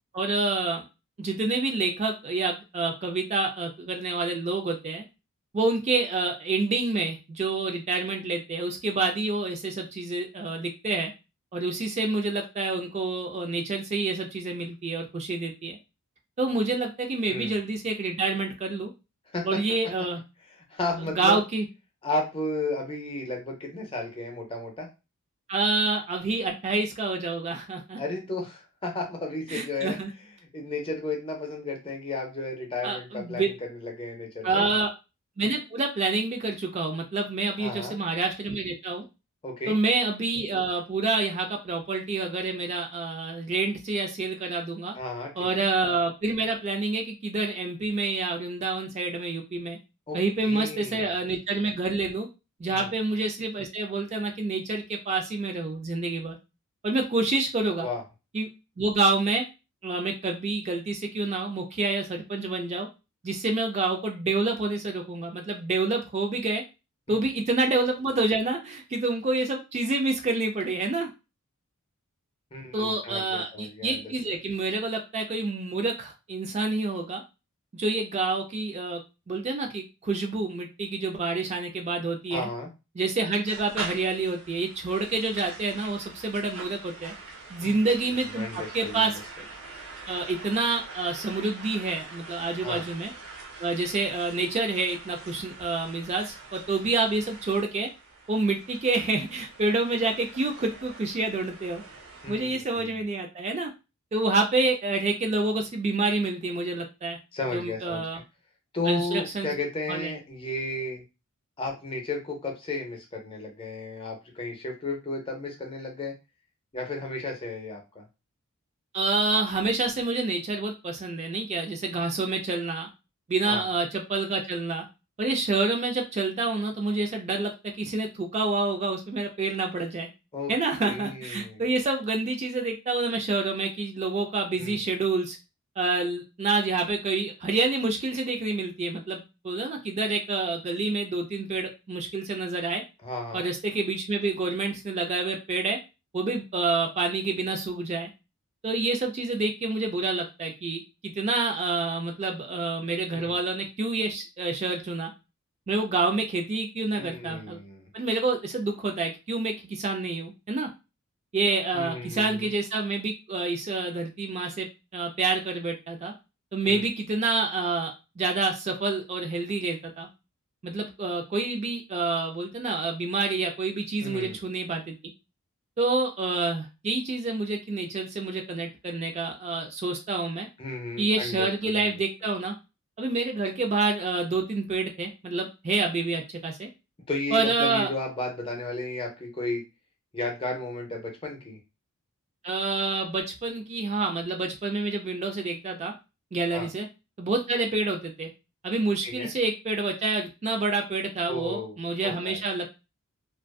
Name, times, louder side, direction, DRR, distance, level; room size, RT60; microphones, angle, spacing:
voice 1, 0.1-0.8 1.2-5.0 5.5-11.1 11.5-15.8 16.4-18.9 19.4-20.2 21.1-21.7 25.5-28.0 29.5-30.1 32.8-33.5 34.4-34.9 35.4-39.0 39.7-44.9 45.4-49.8 50.1-52.3 52.6-56.4 56.8-57.9 58.3-58.5 58.8-59.4 59.8-62.9 63.2-66.6 67.1-71.1 72.7-77.2 77.7-79.0 79.3-82.5 83.0-87.1 87.5-89.1 90.1-93.1 93.6-97.9 98.3-101.8 102.3-103.7 104.1-107.2 107.5-108.2 108.9-109.5 109.9-110.1 118.9-122.9 123.3-124.8 125.2-127.5 127.8-130.1 130.5-135.4 135.8-142.8 143.3-145.8 146.1-148.1 148.6-155.1 155.7-157.6 157.9-160.7 161.3-166.1 166.5-170.1 170.6-175.0 175.8-180.5 181.0-182.5 183.0-186.7 187.3-187.9 192.4-195.9 196.3-196.9 197.2-198.3 198.6-202.7, right 3 dB, 30° right, 3 dB, 0.3 m, -28 dB
voice 2, 19.3-19.6 20.7-21.4 22.0-24.9 28.0-30.0 30.5-34.7 37.6-38.0 39.4-39.8 44.9-45.3 50.1-50.2 50.4-51.1 52.7-52.9 57.8-58.0 67.1-67.2 72.5-74.1 82.3-82.7 87.6-87.8 88.2-89.2 92.6-92.8 102.2-103.0 107.3-108.2 108.7-111.0 111.6-116.1 116.7-118.0 123.4-123.7 130.3-130.5 130.8-131.6 134.5-134.8 143.0-143.4 153.1-153.4 157.0-157.9 161.7-162.5 166.6-166.9 174.0-174.3 180.6-181.9 187.1-189.6 190.1-191.6 196.5-196.7 199.0-199.3 201.3-201.8 202.0-202.4, left 2 dB, 25° left, 2 dB, 0.6 m, -33 dB
sound 1, 83.4-102.6, right 3 dB, 75° right, 0.7 m, -44 dB
2.4 x 2.3 x 2.2 m, 0.27 s
head